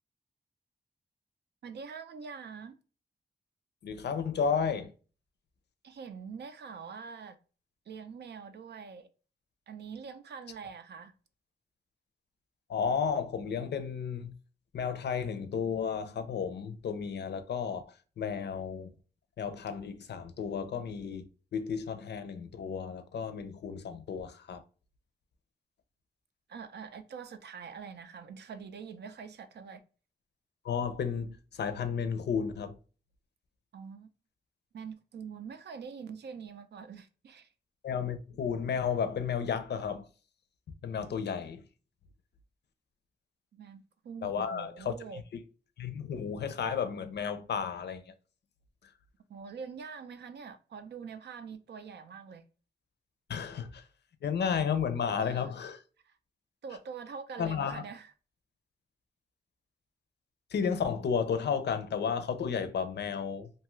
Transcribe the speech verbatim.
สวัสดีค่ะคุณหยางหรือครับคุณจอยเห็นได้ข่าวว่าเลี้ยงแมวด้วยอันนี้เลี้ยงพันธุ์อะไรอะคะอ๋อผมเลี้ยงเป็นแมวไทยหนึ่งตัวครับผมตัวเมียแล้วก็แมวแมวพันธุ์อีกสามตัวก็มีวิติชช็อตแฮร์หนึ่งตัวแล้วก็เมนคูนสองตัวครับเออเออไอตัวสุดท้ายอะไรนะคะมันพอดีได้ยินไม่ค่อยชัดเท่าไหร่อ๋อเป็นสายพันธุ์เมนคูนครับอ๋อแมนคูนไม่เคยได้ยินชื่อนี้มาก่อนเลยแมวเมนคูนแมวแบบเป็นแมวยักษ์อะครับเป็นแมวตัวใหญ่แมนคูแต่ว่านโอ้เขาจะมีลิ้นลิ้นหูคล้ายๆแบบเหมือนแมวป่าอะไรเงี้ย โหเลี้ยงยากไหมคะเนี่ยเพราะดูในภาพนี้ตัวใหญ่มากเลย เลี้ยงง่ายครับเหมือนหมาเลยครับตัวตัวเท่ากันเลยปะน่ารัก คะเนี่ยที่เลี้ยงสองตัวตัวเท่ากันแต่ว่าเขาตัวใหญ่กว่าแมว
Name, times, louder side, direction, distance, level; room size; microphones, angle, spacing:
voice 1, 1.6-2.7 5.8-7.4 7.9-9.1 9.7-11.1 26.5-29.8 33.7-34.1 34.7-37.5 43.5-45.2 49.3-52.4 55.2-55.5 56.0-56.1 56.6-58.1, right 6 dB, 80° right, 0.4 m, -44 dB
voice 2, 3.8-4.9 12.7-14.3 14.7-18.9 19.4-21.2 21.5-24.6 30.6-32.8 37.8-40.0 40.7-41.6 44.2-45.4 45.8-48.1 53.3-53.8 54.2-55.8 57.4-57.8 60.5-63.5, left 6 dB, 80° left, 0.5 m, -33 dB
2.7 x 2.3 x 2.9 m
wide cardioid pair, 105°, 17 cm